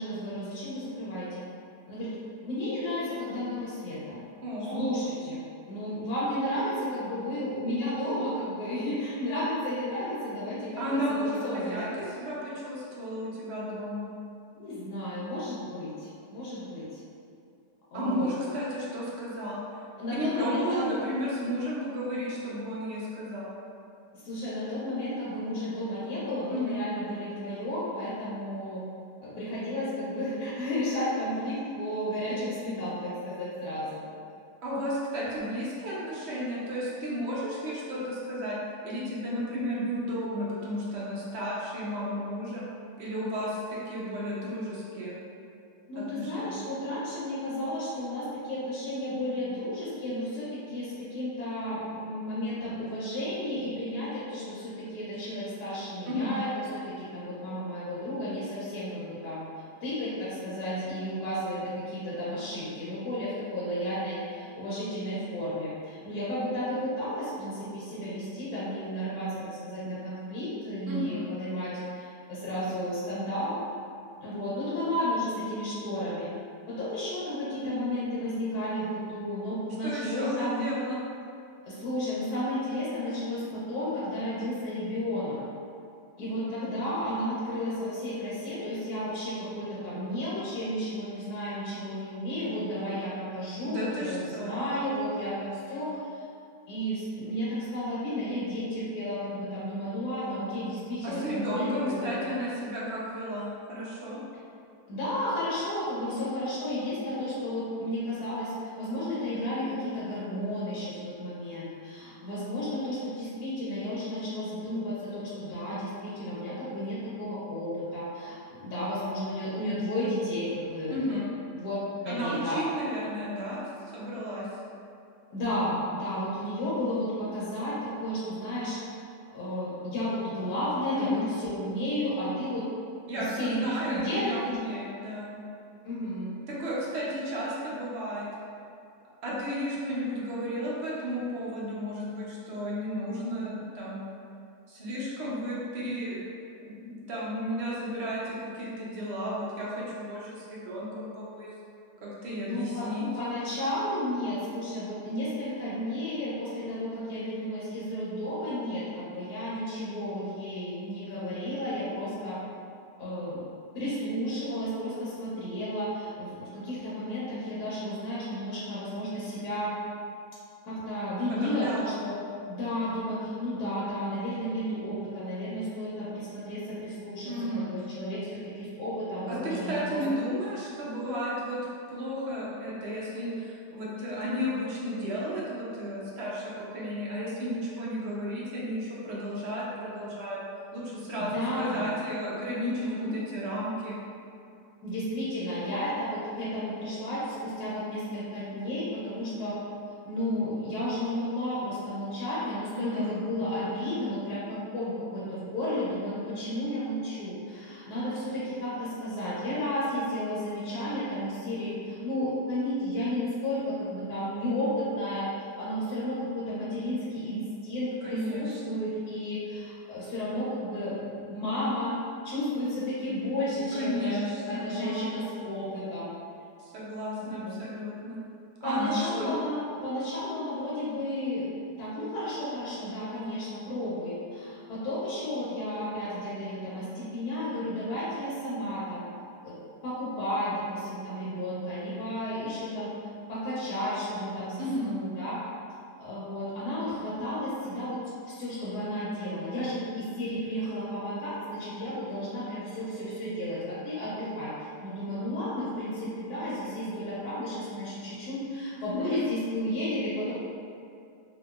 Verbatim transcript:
разговаривать, зачем вы скрываете? Она говорит: "Мне не нравится, когда много света". О. Слушайте, ну, вам не нравится, как бы вы у меня дома, как бы, и нравится, не нравится, давайте А как-то она как согласовывать. хозяйка себя почувствовала у тебя дома? Не знаю, может быть, может быть. А муж, Вот. кстати, что сказал? На Ты не тот момент пробовала, как бы например, с мужем поговорить, чтобы он ей сказал? Слушай, на тот момент как бы мужа дома не было, вот мы Мгм. реально были вдвоем, поэтому, э, приходилось как бы решать конфликт по горячим следам, так сказать, сразу. А у вас, кстати, близкие отношения? То есть ты можешь ей что-то сказать или тебе, например, неудобно, потому что она старше и мама мужа? Или у вас такие более дружеские Ну, ты знаешь, отношения? вот раньше мне казалось, что у нас такие отношения более дружеские, но всё-таки с каким-то, м, моментом уважения и принятия, то, что всё-таки это человек старше Мгм. меня, это всё-таки там вот мама моего друга, не совсем как бы там тыкать, так сказать, и указывать на какие-то там ошибки, но более в такой лояльной, уважительной форме. Ну, я как бы так и пыталась, в принципе, себя вести, там не нарываться, так сказать, на конфликт, не Мгм. поднимать сразу скандал. Вот. Ну, думаю, ладно уже с этими шторами. Потом еще там какие-то моменты возникали в быту, но Что еще началось она самое делала? Слушай, ну, самое интересное началось потом, когда родился ребенок. И вот тогда она открылась во всей красе. То есть я вообще какой-то там неуч, я ничего не знаю, ничего не умею, вот давай я покажу, Да вот ты я вот что? знаю, вот я вот всё. И с мне так стало обидно, я день терпела, как бы там думаю: "Ну ладно, окей, А действительно, с там боль ребенком, кстати, какую-то". она себя как вела? Хорошо? Да, хорошо, как бы всё хорошо. Единственное то, что вот мне казалось, возможно, это играли какие-то гормоны еще в тот момент. Возможно, то, что действительно я уже начала задумываться о том, что да, действительно, у меня как бы нет такого опыта. Да, возможно, у нее у нее двое детей, как бы, ну, Мгм. двое Она детей, да. учить, наверное, да, с собралась? Да, да, вот у нее было вот показать такое, что, знаешь, э, я вот главная, я вот Мгм. всё умею, а ты вот Я всё всё знаю, я делаешь. умею, да. Мгм. Такое, кстати, часто бывает. А ты ей что-нибудь говорила по этому поводу? Может быть, что не нужно там, слишком вы пере м, там, у меня забираете какие-то дела, вот я хочу больше с ребенком побыть. Как-то ей Ну, по объяснить? поначалу нет. Слушай, вот несколько дней после того, как я вернулась из роддома, нет, как бы я ничего вот ей не говорила, я просто, э, прислушивалась, просто смотрела. В в каких-то моментах я даже, вот знаешь, немножко, возможно, себя как-то винила в том, Подавляла? что да, думаю: "Ну да, да, наверно, нету опыта, наверно, стоит там присмотреться, прислушаться, как Мгм. бы человек всё-таки с опытом, А ты, возможно, кстати, не даст". думаешь, что бывает вот плохо это, если вот они обычно делают, вот, э, старшее поколение, а если ничего не говорить, они еще продолжают, продолжают? Лучше сразу Да. сказать и ограничить вот Мгм. эти рамки. Действительно, я это вот к этому пришла спустя вот несколько дней, потому что, ну, я уже не могла просто молчать, мне настолько вот Мгм. было обидно, вот прям как ком какой-то в горле, думаю: "Ну почему я молчу? Надо всё-таки как-то сказать". Я раз ей сделала замечание там из серии: "Ну, поймите, я не настолько как бы там неопытная, а, но всё равно какой-то материнский инстинкт Конечно. присутствует, и, э, всё равно как бы м мама чувствует всё-таки больше, чем даже Конечно, какая-то да. женщина с опытом". Согласна Вот. абсолютно. А она Поначалу что? она поначалу она вроде бы так: "Ну, хорошо, хорошо, да, конечно, пробуй". Потом еще вот я опять где-то ее там остепеняю, говорю: "Давайте я сама там, э, покупать, допустим, там ребенка, либо еще там покачать, чтобы там Мгм. заснул, да". Э, вот. Она вот хваталась всегда вот всё, чтобы она делала. Я же вот из серии приехала помогать, значит, я вот должна прям всё всё всё делать, а ты отдыхай. Ну, думаю, ну ладно, в принципе, да, здесь есть доля правды, щас она еще чуть-чуть побудет здесь, и уедет, и потом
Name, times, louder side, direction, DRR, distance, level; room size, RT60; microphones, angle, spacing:
voice 1, 0.0-1.4 1.9-2.1 2.4-4.2 4.6-5.4 5.7-12.0 14.5-17.0 17.9-18.3 20.0-21.0 24.1-28.8 29.2-34.0 45.9-59.4 59.8-73.6 74.2-76.3 76.7-80.7 81.6-85.4 86.2-96.2 96.7-102.3 104.9-121.1 121.5-122.6 125.3-128.8 129.3-132.7 133.1-133.6 133.9-134.6 135.8-136.3 152.4-162.4 163.0-163.4 163.7-169.7 170.6-172.2 172.5-180.0 191.2-191.9 192.6-193.2 194.8-199.6 200.0-215.3 215.5-222.0 222.2-226.1 227.2-227.5 228.6-231.5 231.8-239.0 239.4-239.6 239.8-242.9 243.3-245.4 246.0-248.0 248.3-254.5 254.8-260.3, left 1 dB, 75° left, -9 dB, 1.1 m, -33 dB
voice 2, 4.4-4.8 10.8-14.1 17.9-19.6 20.1-23.5 26.5-26.8 34.6-38.6 38.8-42.6 43.0-45.1 46.0-46.6 56.0-56.5 70.9-71.3 79.8-81.0 93.6-94.7 101.0-104.2 106.0-106.3 120.9-121.4 122.0-123.6 123.9-124.5 130.9-131.3 133.1-135.4 136.6-138.3 139.2-144.0 144.7-146.2 146.8-151.5 152.0-153.1 171.3-172.0 177.2-177.7 179.3-181.6 181.9-186.4 186.7-190.4 190.7-194.0 202.8-203.2 218.0-218.8 223.7-225.2 226.6-228.2 228.6-229.3 244.6-244.9 258.8-259.2, equal, 65° right, -6 dB, 0.6 m, -33 dB
2.8 x 2.6 x 2.3 m, 2.5 s
omnidirectional pair, 1.8 m